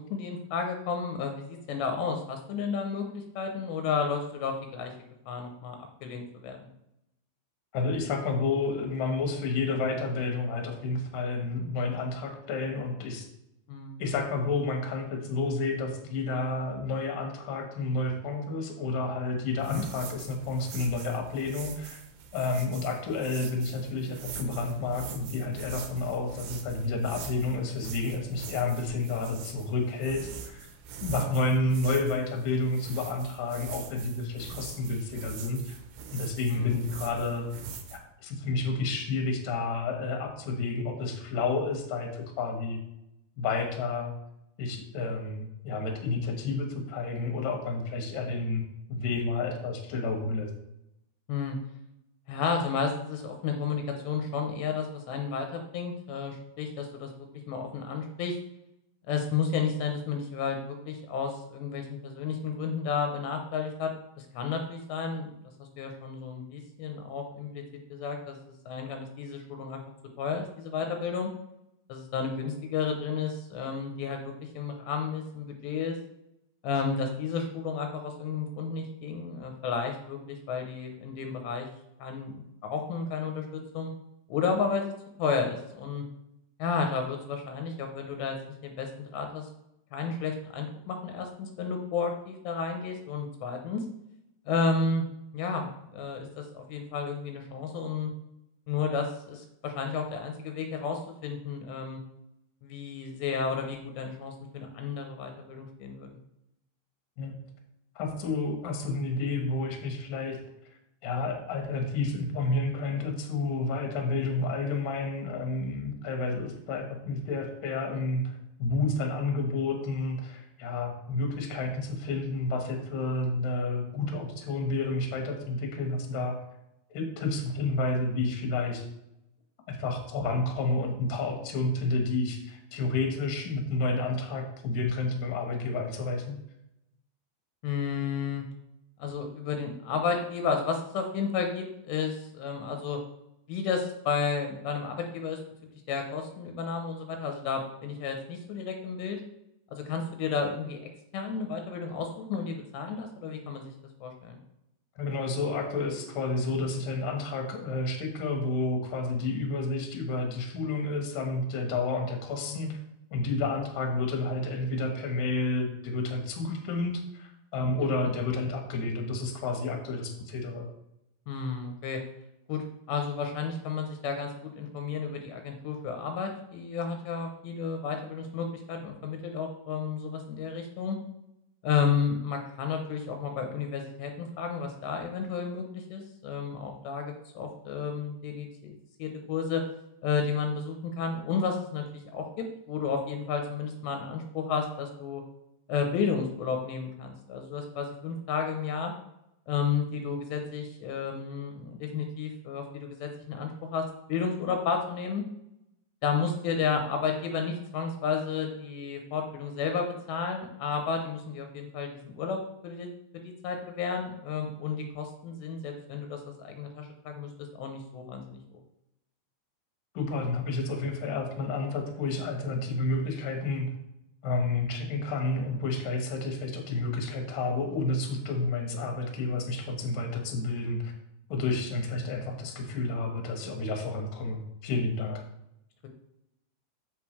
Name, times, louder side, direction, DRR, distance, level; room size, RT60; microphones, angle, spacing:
voice 1, 0.0-4.9 5.3-6.6 13.7-14.0 19.6-19.8 25.6-25.8 31.1-31.4 36.5-36.8 51.3-51.6 52.3-57.1 57.5-58.3 59.1-65.3 65.6-67.6 67.9-68.4 68.7-69.8 70.2-71.3 71.9-76.0 76.6-81.7 82.0-83.9 84.3-86.0 86.6-88.4 88.6-89.5 89.9-93.8 94.5-95.0 95.3-98.1 98.7-102.0 102.6-106.1 117.9-118.1 137.6-138.5 139.0-143.0 143.5-145.4 145.9-149.2 149.7-153.7 154.0-154.4 156.4-156.6 162.5-162.6 167.8-168.1 171.3-172.0 172.5-181.0 181.6-189.6 190.0-195.2 195.7-198.9 199.5-205.2 206.0-212.9 213.1-217.3 217.6-218.4 235.1-235.2, left 5 dB, 85° left, 4 dB, 3.0 m, -32 dB
voice 2, 7.7-13.3 14.0-22.0 22.3-30.7 31.0-35.7 36.1-37.5 37.9-42.8 43.4-44.1 44.6-48.6 48.9-50.5 107.2-107.4 108.0-110.4 111.0-126.4 126.9-128.9 129.7-136.4 155.0-162.8 163.1-170.7 219.9-223.7 224.2-230.9 231.3-235.1, left 3 dB, 65° left, 3 dB, 2.6 m, -30 dB
sound 1, 19.6-38.0, right 6 dB, 75° right, 2.7 m, -44 dB
8.0 x 7.1 x 3.3 m, 0.81 s
omnidirectional pair, 5.1 m